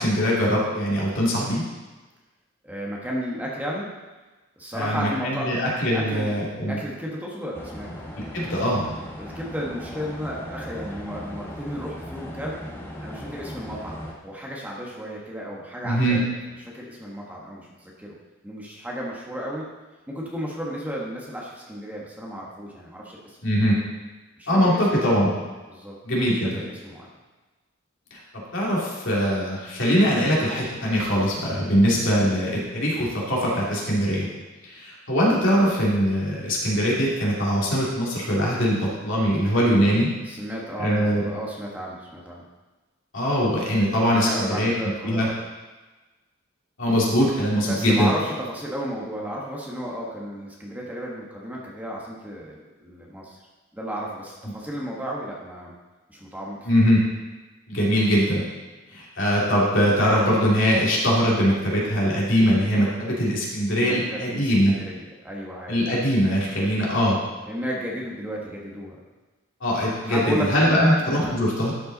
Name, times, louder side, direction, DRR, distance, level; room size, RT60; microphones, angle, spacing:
voice 1, 0.0-1.6 4.7-6.8 8.3-8.8 15.8-16.2 23.4-23.8 24.5-25.3 26.0-26.6 28.1-28.2 28.5-34.3 34.6-40.1 40.8-41.2 43.1-44.7 45.0-45.3 46.8-48.1 56.6-57.0 57.7-58.4 58.9-64.7 65.7-67.2 69.6-71.7, equal, 65° left, -5 dB, 2.6 m, -22 dB
voice 2, 2.6-3.9 4.6-7.9 9.2-12.6 13.0-18.2 18.4-19.7 20.1-23.4 24.4-24.8 25.7-26.0 26.4-27.1 40.2-42.4 44.1-45.4 47.7-53.4 53.7-55.7 56.1-56.7 63.8-66.0 67.5-69.0 70.0-71.6, equal, 10° right, -4 dB, 1.2 m, -33 dB
sound 1, 7.5-14.1, equal, 10° left, 1.4 m, -38 dB
12.0 x 5.6 x 4.0 m, 1.2 s
head